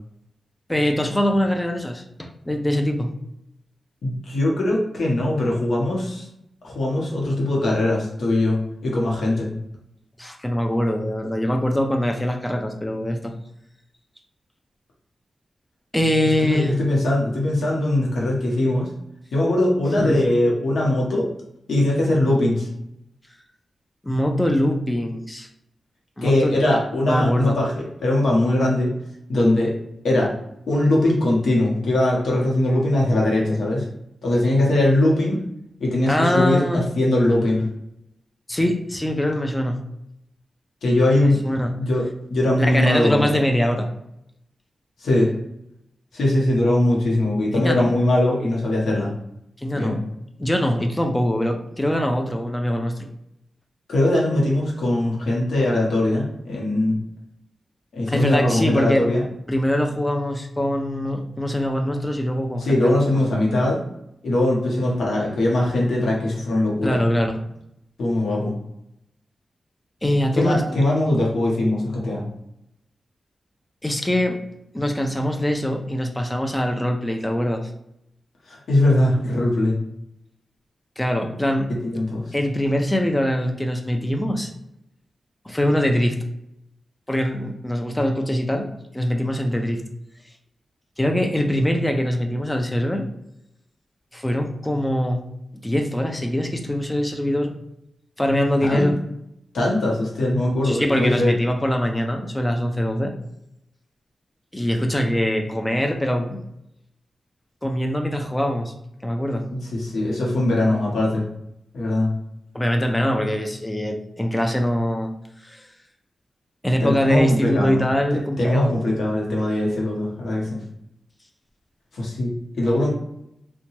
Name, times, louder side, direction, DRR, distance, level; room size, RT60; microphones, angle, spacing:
voice 1, 0.7-3.1 10.2-13.3 15.9-16.7 19.9-20.2 24.0-25.5 26.2-26.6 27.1-27.6 36.1-36.8 38.5-39.8 41.2-41.7 42.6-43.9 47.6-47.9 49.6-50.0 50.4-53.1 58.1-59.1 59.5-63.0 66.8-67.4 70.0-70.8 73.8-74.4 74.7-77.7 81.0-81.7 82.3-84.5 85.5-86.2 87.1-88.7 88.9-89.8 91.0-93.1 94.1-95.2 95.6-97.5 98.2-99.0 100.6-103.1 104.5-106.4 107.6-108.7 109.0-109.5 112.5-115.1 115.4-115.7 116.6-118.7, equal, 10° left, 3 dB, 0.3 m, -23 dB
voice 2, 4.0-6.3 6.6-9.5 16.4-18.9 19.3-21.3 21.7-22.7 26.2-28.9 29.3-29.7 30.0-30.3 30.7-33.9 34.2-35.4 35.8-37.6 40.8-41.4 41.8-43.4 45.0-45.3 46.1-49.1 49.7-50.0 53.9-57.0 57.9-59.2 62.6-63.9 64.2-67.0 68.0-68.5 70.4-72.2 78.5-79.8 81.8-82.3 98.6-98.9 99.5-101.3 109.5-111.2 111.7-112.1 116.8-117.8 118.4-120.6 121.9-122.9, left 1 dB, 80° left, -3 dB, 0.8 m, -21 dB
2.7 x 2.2 x 2.9 m, 0.80 s
wide cardioid pair, 150°, 0 cm